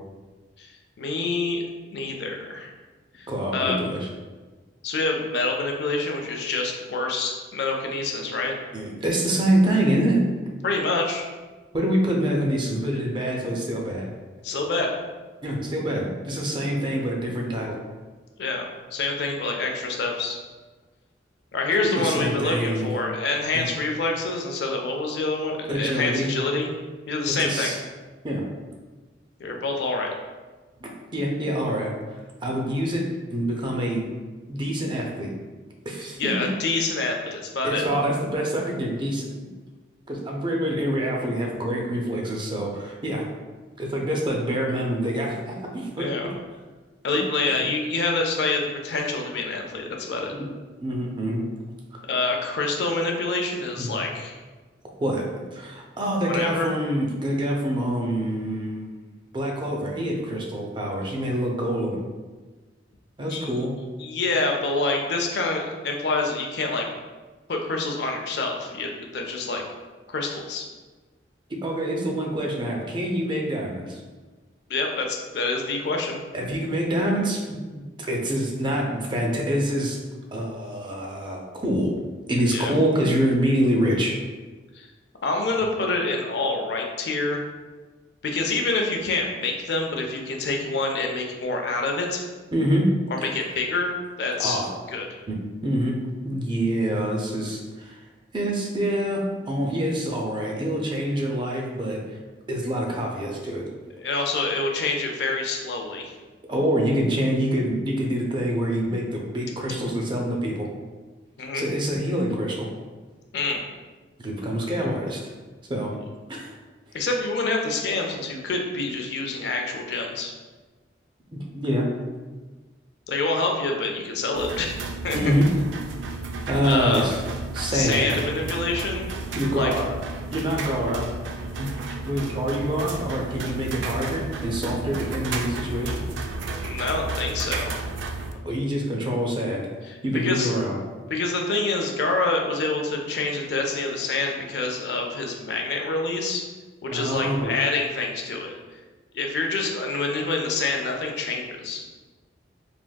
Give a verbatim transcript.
Me neither. Qual é a que tu Um, acha? so we have metal manipulation, which is just worse metal kinesis, right? That's the same thing, isn't it? Pretty much. Where do we put Melaniesis? Put it in bad, so it's still bad. Still bad. Yeah, still bad. It's the same thing, but a different title. Yeah. Same thing, but like extra steps. All right, here's the The one we've same been looking thing. for. Enhanced reflexes instead of what was the other one? Enhanced agility. agility. You do the same thing. Yeah. You're both all right. Yeah, yeah, all right. I would use it and become a decent athlete. Yeah, a decent athlete. That's about That's it. all. That's the best I could get. Decent. Because I'm pretty much every athlete have great reflexes. So yeah, it's like that's the bare minimum they got. Yeah. At least, like, uh, you, you have this like, the potential to be an athlete. That's about it. Mm-hmm. Uh, crystal manipulation is like what? Oh, the guy from the guy from um Black Clover. He had crystal powers. He made a little golem. That's cool. Yeah, but like this kind of implies that you can't like put crystals on yourself. You, they're just like crystals. Okay, it's the one question I have. Can you make diamonds? Yep, that's that is the question. If you can make diamonds, it's just not fantastic. It's just uh cool. It is yeah. cool because you're immediately rich. I'm gonna put it in all right tier because even if you can't make them, but if you can take one and make more out of it, mm-hmm. or make it bigger, that's oh. good. Mm-hmm. Yeah, this is it's yeah, oh yes, all right. It'll change your life, but there's a lot of caveats to it. And also, it will change it very slowly. Or you can change. You can you can do the thing where you make the big crystals and sell them to people. Mm-hmm. So it's a healing crystal. Mm. You become a scam artist. So. Except you wouldn't have to scam since you could be just using actual gems. Yeah. They won't help you, but you can sell it. mm-hmm. uh, uh, sand. sand manipulation. You like you're not going. Are you going, or can you make it harder and softer depending on the situation? I don't think so. Or you just control sand. You because around. because the thing is, Gaara was able to change the density of the sand because of his magnet release, which is oh. like adding things to it. If you're just manipulating the sand, nothing changes.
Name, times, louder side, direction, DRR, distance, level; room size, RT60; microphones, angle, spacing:
voice 1, 1.0-1.6 1.9-2.7 3.2-3.8 4.8-8.6 10.6-11.3 14.4-15.0 18.4-20.4 21.5-26.7 27.1-27.7 29.4-30.1 36.2-37.8 46.0-46.3 47.0-50.3 52.1-54.4 56.3-56.7 63.3-63.5 64.0-66.9 67.5-69.6 70.1-70.6 74.7-76.2 82.5-82.8 84.7-84.9 85.2-87.4 88.2-92.2 93.1-93.9 94.2-94.6 94.9-95.1 104.0-106.1 111.4-111.6 113.3-113.6 116.9-120.3 123.1-125.3 126.6-127.1 127.7-129.1 129.5-129.7 136.6-137.8 140.1-140.5 141.1-146.4 146.8-148.5 149.1-151.8, left 3 dB, 65° left, 2 dB, 0.4 m, -26 dB
voice 2, 3.3-4.1 8.7-10.2 11.7-14.1 15.4-17.7 21.8-22.9 23.5-23.7 25.7-26.3 27.4-27.8 28.2-28.4 30.8-31.9 32.4-33.0 33.3-34.0 34.5-35.3 35.9-36.5 37.6-39.3 40.1-43.3 43.8-46.4 47.1-47.2 47.5-47.7 50.3-50.5 50.8-51.5 53.8-53.9 55.0-55.2 55.5-59.1 59.3-62.0 63.2-63.8 71.6-74.0 76.3-80.0 80.3-81.9 82.3-84.1 92.5-92.9 94.4-94.7 95.3-96.0 96.2-98.0 98.3-102.0 102.5-103.7 106.5-110.7 111.5-112.7 114.2-115.2 115.7-115.9 116.3-116.5 121.3-121.9 125.1-125.5 126.5-127.2 127.5-128.1 129.4-129.9 130.3-131.1 131.6-131.7 132.0-135.9 138.5-140.8 146.9-147.6, equal, 25° right, 0 dB, 0.5 m, -26 dB
sound 1, 124.3-138.3, right 3 dB, 90° right, 0.3 m, -32 dB
3.4 x 2.6 x 2.2 m, 1.3 s
head